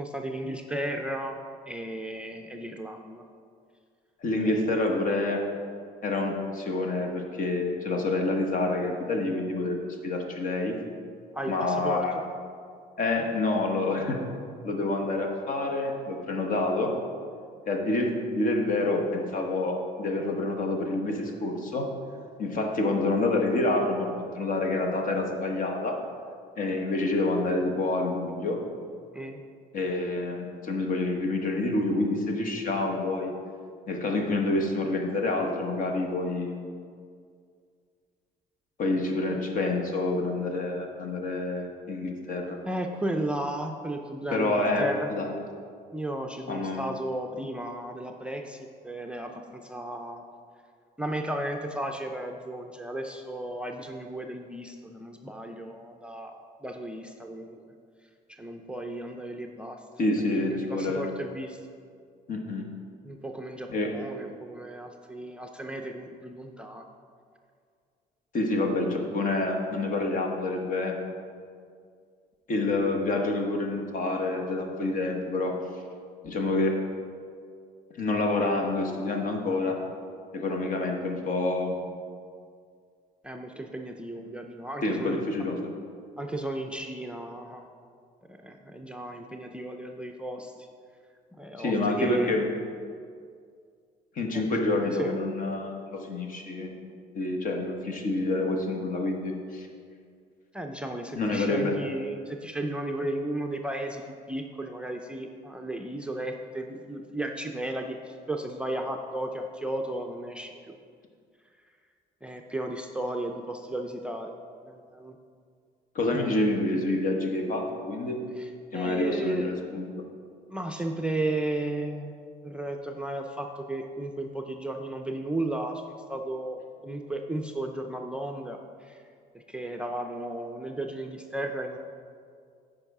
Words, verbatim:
stati l'Inghilterra e, e l'Irlanda. L'Inghilterra pure era un'opzione perché c'è la sorella di Sara che abita lì, quindi potrebbe ospitarci lei. Hai il passaporto? Eh, no, lo, lo devo andare a fare, l'ho prenotato e a dire, dire il vero pensavo di averlo prenotato per il mese scorso. Infatti quando sono andato a ritirarlo mi hanno fatto notare che la data era sbagliata e invece ci devo andare tipo a luglio. Mm. E, se non mi sbaglio, nei primi giorni di luglio, quindi se riusciamo poi, nel caso in cui non dovessimo organizzare altro, magari poi, poi ci, ci penso per andare, per andare in Inghilterra. Eh, quella, quello è il problema. Però è, esatto. Io ci sono um, stato prima della Brexit ed è abbastanza una meta veramente facile da raggiungere. Adesso hai bisogno pure del visto, se non sbaglio, da, da turista comunque. Cioè non puoi andare lì e basta. Sì, sì. Il passaporto è visto. Mm-hmm. Un po' come in Giappone, eh. un po' come altri, altre mete più lontane. Sì, sì, vabbè, il Giappone non ne parliamo, sarebbe il viaggio che vorremmo fare già da un po' di tempo, però diciamo che non lavorando e studiando ancora, economicamente è un po'... È molto impegnativo un viaggio, anche, sì, solo, anche solo in Cina eh, è già impegnativo a livello di costi. Eh, sì, ma anche che... perché in cinque giorni sì. non lo finisci, cioè non finisci di vedere questo nulla, quindi eh, diciamo che se ti, scegli, se ti scegli uno dei, uno dei paesi più piccoli, magari sì, le isolette, gli arcipelaghi, però se vai a Tokyo, a Kyoto non ne esci più, è pieno di storie e di posti da visitare. Cosa mi dicevi invece sui viaggi che hai fatto, quindi? Che magari posso prendere spunto. Ma sempre... Per tornare al fatto che comunque in pochi giorni non vedi nulla, sono stato comunque un solo giorno a Londra, perché eravamo nel viaggio in Inghilterra in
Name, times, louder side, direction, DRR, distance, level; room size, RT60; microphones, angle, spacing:
voice 1, 0.0-1.4 1.7-3.3 11.3-12.0 29.1-29.4 42.7-45.1 45.9-50.2 51.0-56.3 56.6-57.6 58.3-59.8 60.4-61.6 63.0-66.8 83.2-85.2 86.2-87.7 88.3-90.7 91.3-92.4 94.3-94.4 95.0-95.1 100.5-110.5 112.2-114.3 114.7-115.2 116.1-116.3 118.4-119.7 120.5-122.1 122.4-126.6 126.8-129.0 129.5-131.8, right 1 dB, 5° right, 3 dB, 0.5 m, -34 dB
voice 2, 4.2-5.4 6.0-10.7 11.5-12.1 13.0-14.2 14.6-16.9 17.7-21.9 22.4-26.0 26.6-28.6 29.7-33.3 33.9-36.6 38.8-42.6 44.3-45.3 46.5-46.8 60.0-61.1 62.3-62.7 63.7-63.9 68.3-71.0 72.5-75.6 76.2-76.8 77.9-79.8 80.3-81.8 84.8-85.6 91.6-92.5 94.1-96.7 97.1-99.7 101.2-101.7 115.9-118.2 118.7-119.9, left 2 dB, 50° left, 3 dB, 1.2 m, -27 dB
8.9 x 5.3 x 4.8 m, 2.2 s
cardioid pair, 110°, 17 cm